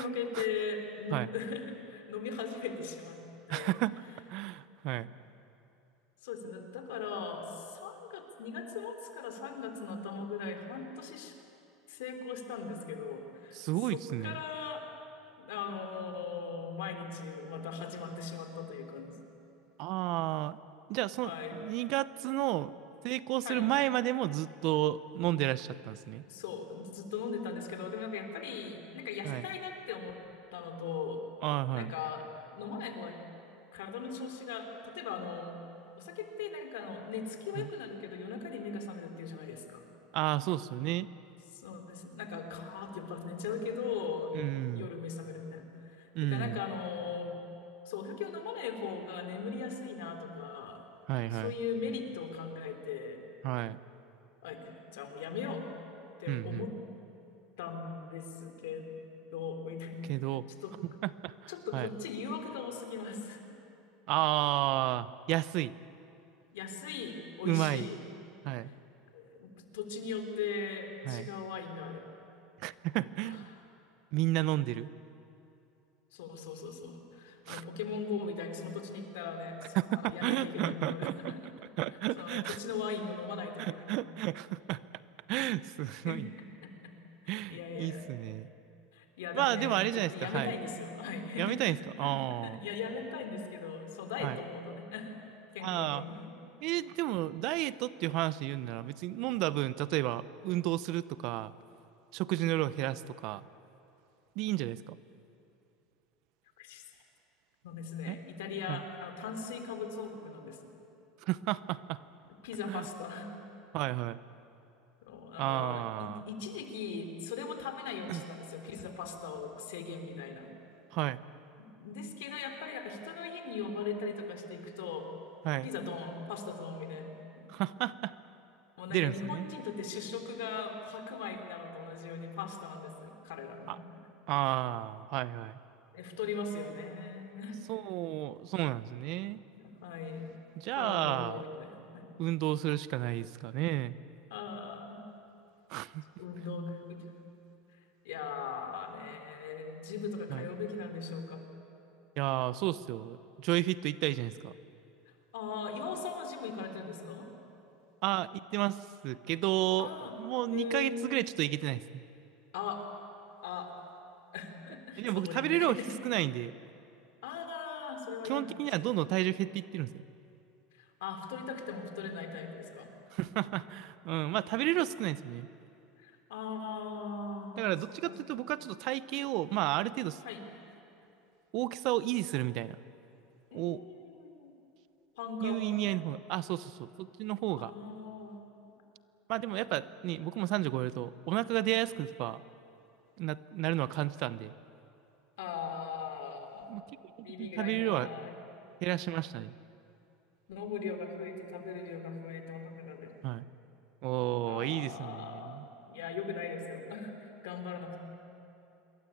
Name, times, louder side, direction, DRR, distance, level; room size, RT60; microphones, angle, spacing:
voice 1, 0.0-3.7 4.9-5.0 6.2-11.4 11.9-13.6 13.9-14.8 15.4-19.2 21.2-21.5 23.4-23.7 26.3-30.2 30.5-31.2 31.7-33.2 33.7-35.6 36.0-39.8 41.6-47.4 47.9-50.8 51.3-53.2 54.4-55.7 56.2-56.7 57.6-58.9 59.1-60.0 60.6-60.8 61.5-63.6 66.5-68.1 68.6-68.7 69.1-72.2 73.2-73.4 76.1-81.4 82.2-84.0 86.0-86.2 86.6-87.0 87.2-88.1 88.9-95.2 95.5-96.3 106.6-106.8 107.6-110.6 112.4-113.3 115.0-120.5 121.6-125.1 125.6-127.1 128.8-133.8 135.9-137.6 139.6-140.3 140.7-142.1 144.3-145.0 146.2-147.1 148.0-151.4 155.3-157.3 159.8-160.1 160.5-161.0 162.5-162.8 163.4-163.7 164.3-165.9 167.2-168.6 170.7-172.9 176.0-177.7 178.4-178.5 180.3-180.4 183.5-184.5 185.2-186.1 187.6-188.4 189.5-189.7 195.4-196.7 197.2-198.3 200.5-203.1 204.5-208.0, left 5 dB, 85° left, 6 dB, 3.4 m, -39 dB
voice 2, 3.5-3.9 4.3-5.1 13.5-14.4 19.8-20.6 20.9-22.7 23.0-26.2 29.2-29.5 31.4-31.9 37.6-37.7 40.1-41.1 44.3-44.9 46.1-46.6 51.1-51.5 53.4-53.8 56.3-56.6 60.1-60.4 61.0-61.9 64.1-65.7 67.4-67.9 68.4-68.7 71.0-71.3 72.6-73.5 74.1-74.9 77.5-77.6 79.7-81.3 81.8-82.6 83.6-84.8 85.3-86.2 87.3-88.5 89.3-90.5 91.4-92.6 94.2-94.4 95.6-96.0 96.6-101.5 102.1-103.5 104.4-105.0 108.1-108.2 108.7-108.8 111.3-112.0 112.7-112.9 113.7-114.2 115.4-116.2 118.1-118.2 120.9-121.2 125.4-125.7 127.5-128.1 128.9-129.5 133.7-133.8 134.3-135.6 137.7-139.4 140.6-141.4 142.2-144.0 145.7-146.0 150.3-150.5 152.2-154.5 158.0-161.8 165.0-165.8 166.0-166.5 168.2-170.0 173.1-175.5 177.6-180.2 181.5-182.8 183.5-183.8 185.4-187.7 189.3-192.4 193.2-194.5 196.7-196.8 197.2-198.1 198.8-199.5 203.2-203.4 204.0-205.7, right 16 dB, 60° right, 17 dB, 0.8 m, -32 dB
26.5 x 22.5 x 8.6 m, 2.8 s
supercardioid pair, 105°, 0 cm